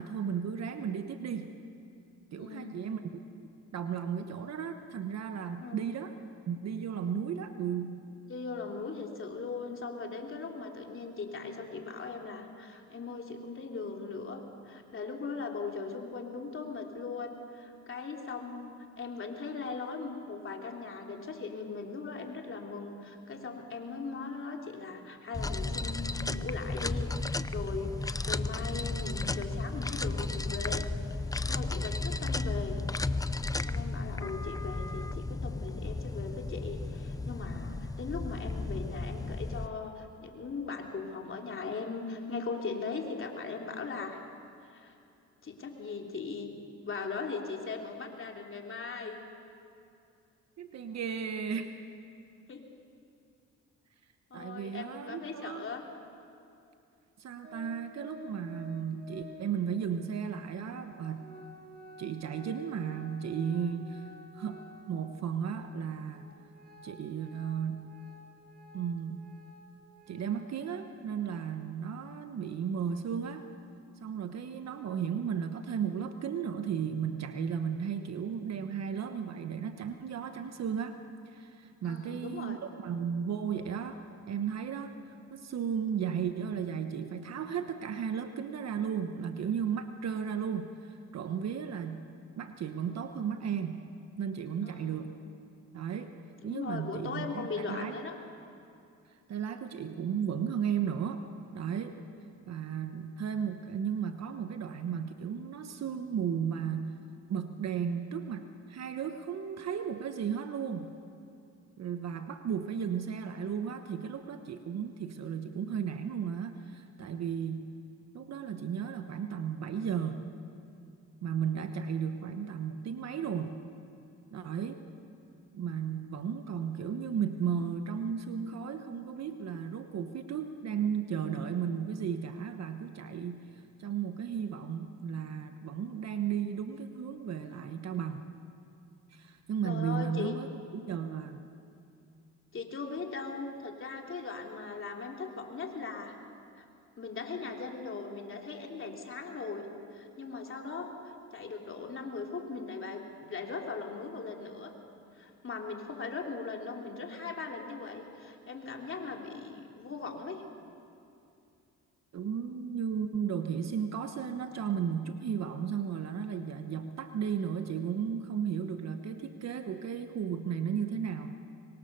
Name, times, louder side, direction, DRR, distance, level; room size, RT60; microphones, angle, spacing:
voice 1, 0.0-1.5 2.3-3.2 3.7-6.1 6.5-8.1 50.6-51.8 54.3-55.7 57.2-61.3 62.0-66.3 66.8-67.9 68.7-69.3 70.1-73.5 74.0-81.0 81.3-84.0 84.3-92.1 92.4-93.8 94.2-95.1 95.7-96.2 96.4-97.9 99.3-101.2 101.5-102.0 102.5-107.0 107.3-110.9 111.8-117.7 118.1-120.2 121.2-123.6 124.3-124.8 125.5-138.2 139.1-141.4 162.1-171.4, right 7 dB, 60° right, 7 dB, 1.2 m, -34 dB
voice 2, 2.3-2.8 5.6-5.9 8.3-30.9 31.5-32.8 33.7-44.2 44.6-44.9 45.4-46.5 46.8-49.2 52.5-52.6 54.3-55.9 81.8-82.6 94.6-95.0 96.4-98.2 102.2-102.3 139.6-140.4 142.5-146.1 146.6-146.7 147.0-150.9 151.3-154.7 155.1-160.4, left 4 dB, 45° left, 2 dB, 3.2 m, -39 dB
sound 1, 25.3-39.7, left 3 dB, 10° left, 0.6 m, -34 dB
Organ, 57.4-59.7 60.4-60.5 60.8-65.1 65.5-65.6 66.1-70.5, equal, 35° right, 6.1 m, -51 dB
25.0 x 22.5 x 6.8 m, 2.6 s
cardioid pair, 90°, 30 cm